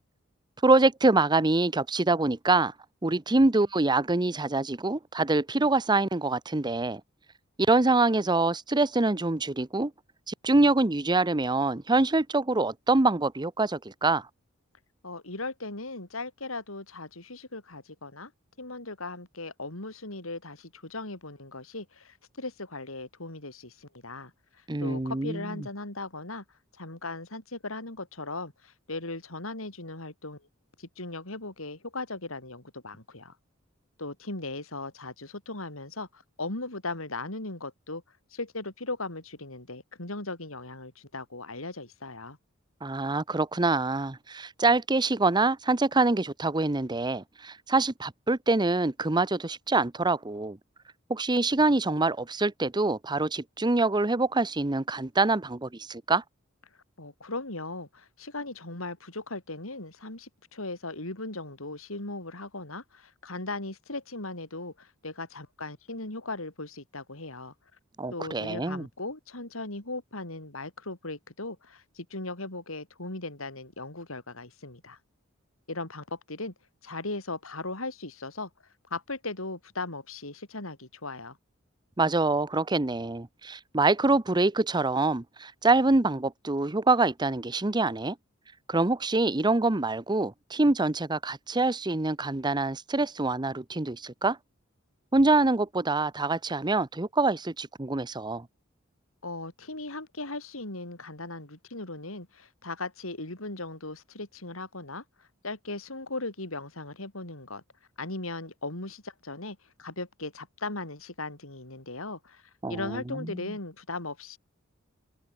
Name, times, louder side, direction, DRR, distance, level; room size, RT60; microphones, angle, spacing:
voice 1, 0.6-2.7 3.0-7.0 7.7-9.9 10.3-14.3 24.7-25.7 42.8-50.6 51.1-56.2 68.0-68.9 82.0-88.2 88.7-94.4 95.1-98.5 112.6-113.5, right 3 dB, 20° right, 0.8 m, -25 dB
voice 2, 15.0-18.3 18.6-26.4 26.7-30.5 30.8-33.3 34.0-38.0 38.3-42.4 57.0-67.5 68.1-75.0 75.7-76.5 76.8-78.5 78.9-81.4 99.2-107.6 108.0-112.4 112.7-114.4, left 2 dB, 80° left, 5.1 m, -38 dB
open air
head